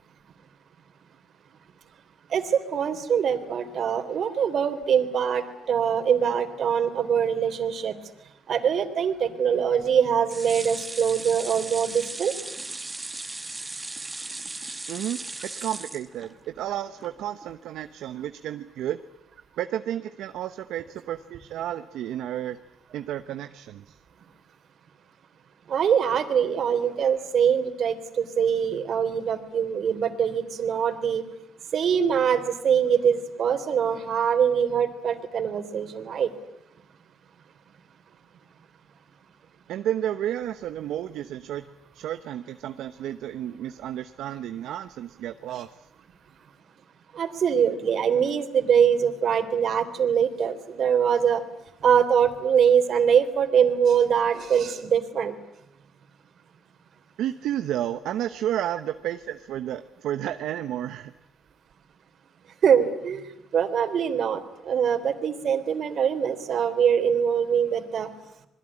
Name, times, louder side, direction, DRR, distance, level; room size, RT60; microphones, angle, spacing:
voice 1, 2.3-7.9 8.5-12.3 25.7-31.2 31.7-36.3 47.1-51.4 51.8-55.4 62.6-68.1, right 7 dB, 60° right, 10 dB, 3.4 m, -23 dB
sound 1, 10.3-16.6 17.0-17.1 17.4-17.5, right 2 dB, 20° right, 2.4 m, -37 dB
voice 2, 14.9-19.0 19.6-22.6 22.9-24.0 39.7-41.6 41.9-45.9 57.2-61.1, right 11 dB, 85° right, 10 dB, 1.0 m, -32 dB
27.5 x 21.5 x 9.9 m, 0.81 s
cardioid pair, 90°, 0 cm